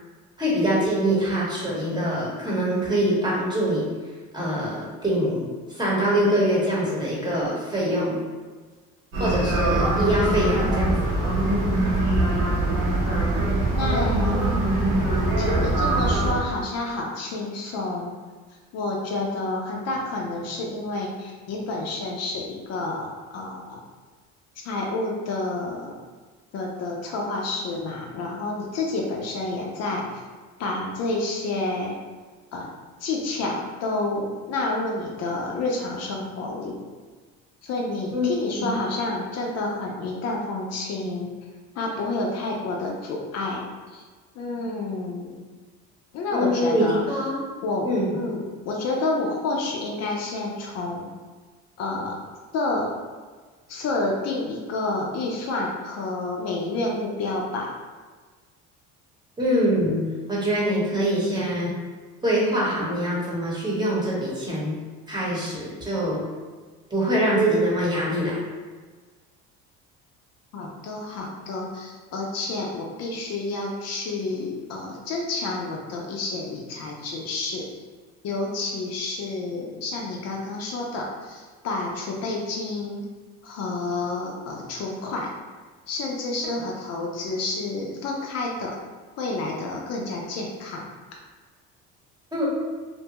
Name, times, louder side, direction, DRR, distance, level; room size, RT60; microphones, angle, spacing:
voice 1, 0.4-3.9 4.3-8.2 9.2-11.1 38.1-38.3 38.6-38.7 46.3-47.4 47.8-48.1 59.4-60.0 60.3-61.7 62.2-64.7 65.1-66.2 66.9-68.4 92.3-92.5, equal, 15° right, -6 dB, 0.9 m, -24 dB
sound 1, 9.1-16.3, right 2 dB, 75° right, 0.9 m, -22 dB
voice 2, 13.7-14.6 14.9-18.1 18.7-23.8 24.6-26.0 26.5-30.2 30.6-32.0 32.5-32.7 33.0-36.8 37.6-41.3 41.8-44.0 44.3-45.4 46.1-47.3 47.6-51.1 51.8-52.2 52.5-53.0 53.7-57.7 70.5-77.7 78.2-83.0 83.4-85.3 85.9-88.8 89.2-90.9, left 2 dB, 55° left, -1 dB, 0.5 m, -29 dB
2.6 x 2.2 x 2.9 m, 1.4 s
supercardioid pair, 95°, 30 cm